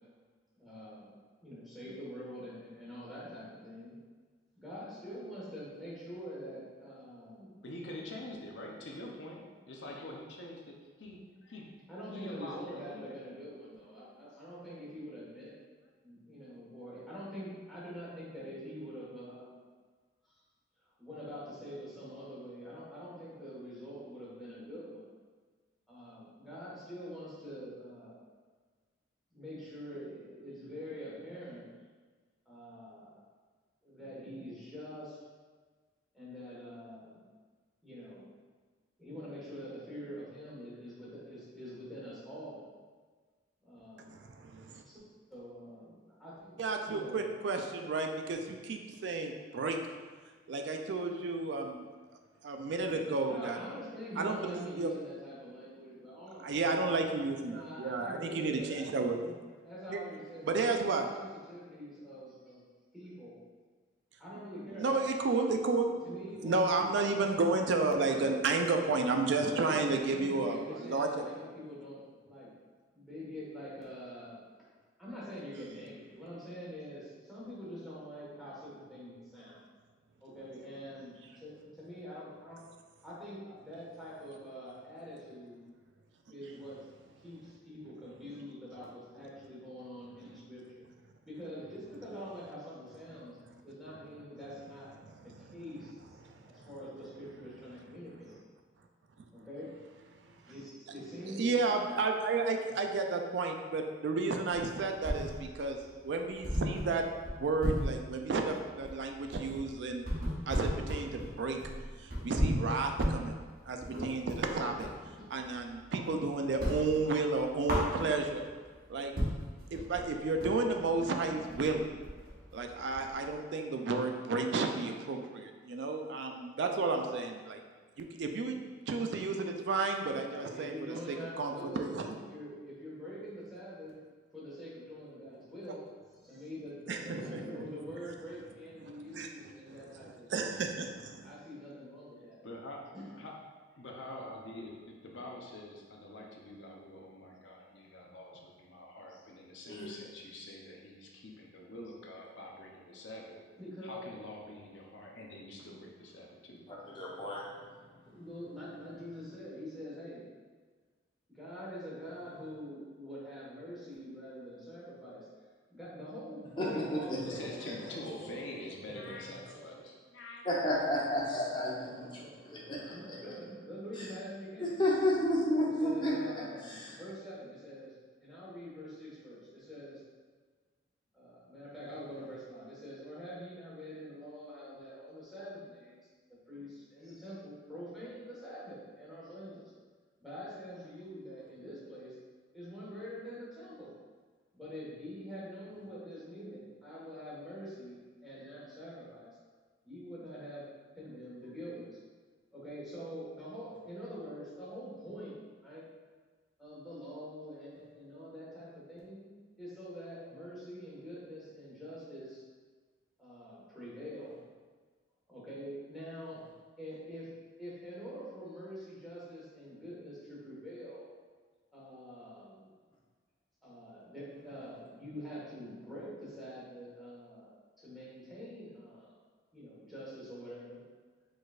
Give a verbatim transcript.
um, you know, save the world and, and all that type of thing. God still wants to make sure that um, But he could have changed it, right? To your point, just like what he changed it. He he I don't he think the allowed result that would have been a good one though. I, I I don't think if he would have meant, you know, or I don't think I do not think that if he would have uh, went about to save us some other way, I don't I don't think the result would have been a good one. Um, God still wants to uh, make sure it, it's very apparent uh, that He's just and that um, you know He want to make sure that the fear of Him is is with is is within us all. Um, so um, I think Let me ask you a the quick question, right? Because you keep saying break. Like I told you um, a minute ago I, I that understand I you don't don't like me believe using you're. that type of language, but all Yeah, I don't like you using that. nah, Yeah, I think you need to change that word. as I already said, But there's here's there's what. sensitivities of, of people. I don't really care No, about it cool, it to cool. me No, when I'm not even going to like an anger point. I'm just trying to give you a, you're a saying that logic. like people don't like they get like uh I'm not saying you're getting angry. What I'm saying is some people just don't like how certain things sound. Okay, and to to me, I don't I don't I think that type of uh attitude is what keeps people confused about what's actually going on in the scripture. Because just because I don't like how something sounds does not mean that's not the case as far as what scripture is trying to communicate. Okay? It's, it seems Yeah, I, I, I I get that point, but the reason I said that is because when we see that word, like when we see that, that language used in as it pertains to break, we see wrath coming as it pertains to the Sabbath, and, and people doing their own will or own pleasure. Like if like, if you're doing the Most High's will, like I, I don't think the word break should be appropriate. You know, um, that's all I'm saying. Like you, if you choose to use it, it's fine. But I just if say you're for the doing sake of that for the if confrontation. you're if you're breaking the Sabbath for the sake of doing God's will, to me the the, the word break can be used in that type of sense. I see nothing wrong with that. But how, how but how I mean, if, if the Bible says, "I delight to do Thy will, O my God, and do Thy laws within my heart," but in the same sense, you say that He's keeping the will of God by breaking the Sabbath. Because How can law be in your heart and then you still break the Sabbath too? That's a good point. well, like like Jesus said, He says, "Hey, God is a God who would have mercy rather than sacrifice." God, the whole Bible, It the says whole to, the to whole obey is better than sacrifice. Let's, let's read the passage again. It says, uh, verse seven, it says, and I'll read verse six first. It says, uh, matter of fact, I'll go to verse five. It says, or have ye not read in the law how that on the Sabbath days the priests in the temple profane the Sabbath and are blameless? But I say unto you that in this place is one greater than the temple. But if ye had known what this meaneth, I will have mercy and not sacrifice, ye would not have condemned the guiltless. Okay, so the whole, in other words, the whole point, right, of the law and, and all that type of thing is so that mercy and goodness and justice uh, prevail. Okay, now i- if if in order for mercy, justice, and goodness to prevail, um, uh, there, uh, you have to break the Sabbath uh, to maintain, um, you know, justice or whatever.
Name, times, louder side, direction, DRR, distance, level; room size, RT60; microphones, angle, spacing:
voice 1, 0.6-1.1 1.4-3.9 4.6-7.6 11.9-15.5 16.0-19.6 21.0-25.0 25.9-28.2 29.3-31.6 32.4-33.2 33.8-35.2 36.1-37.2 37.8-38.3 39.0-42.6 43.6-44.1 44.8-45.0 45.3-46.6 46.9-47.2 49.5-49.8 53.3-57.0 57.3-59.3 59.6-62.6 62.9-63.4 64.2-65.1 65.8-66.9 67.1-67.4 67.7-68.4 69.3-72.0 72.3-72.5 72.9-74.4 75.0-79.6 80.2-82.6 83.0-85.6 86.3-86.8 87.2-90.8 91.2-93.4 93.6-94.9 95.2-96.2 96.5-98.4 99.3-99.7 100.5-101.7 102.7-102.8 105.8-105.9 115.0-115.4 130.0-131.9 132.3-133.9 134.3-135.8 136.2-140.6 141.2-142.4 142.9-143.1 153.6-154.0 158.1-160.2 161.3-165.3 165.7-168.8 169.5-169.8 170.6-174.7 175.8-177.9 178.2-180.0 181.1-186.0 186.5-189.7 190.2-192.1 192.5-193.9 194.5-199.3 199.8-200.6 200.9-202.0 202.5-205.3 205.6-205.8 206.6-209.3 209.6-212.4 213.2-214.4 215.3-216.4 216.8-217.3 217.6-221.1 221.7-222.7 223.6-229.1 229.5-230.8, equal, ahead, -9 dB, 1.4 m, -45 dB
voice 2, 7.6-11.7 12.1-13.2 142.4-143.3 143.7-153.4 153.8-156.7 167.2-170.5, left 1 dB, 85° left, 0 dB, 0.7 m, -46 dB
voice 3, 44.1-44.8 46.6-49.8 50.5-51.8 52.4-53.6 54.2-54.9 56.4-59.2 59.9-60.0 60.5-61.1 64.8-66.0 66.4-71.1 95.3-95.4 101.4-105.8 106.0-107.0 107.4-110.0 110.5-111.6 112.2-113.4 113.7-114.9 115.3-118.5 118.9-119.1 119.7-121.8 122.5-127.6 128.0-128.6 128.9-132.1 136.9-137.6 139.2-139.3 140.3-141.3, right 3 dB, 70° right, 4 dB, 0.4 m, -32 dB
sound 1, 104.5-105.7 106.0-106.1 106.4-115.0 115.4-116.2 116.4-118.5 118.9-119.0 119.2-123.3, equal, 50° right, 0.9 m, -35 dB
voice 4, 156.7-157.4 166.6-167.2 170.4-173.0 174.0-174.1 174.6-176.3 176.6-177.0, left 1 dB, 25° left, -5 dB, 0.9 m, -32 dB
4.9 x 4.0 x 2.4 m, 1.4 s
head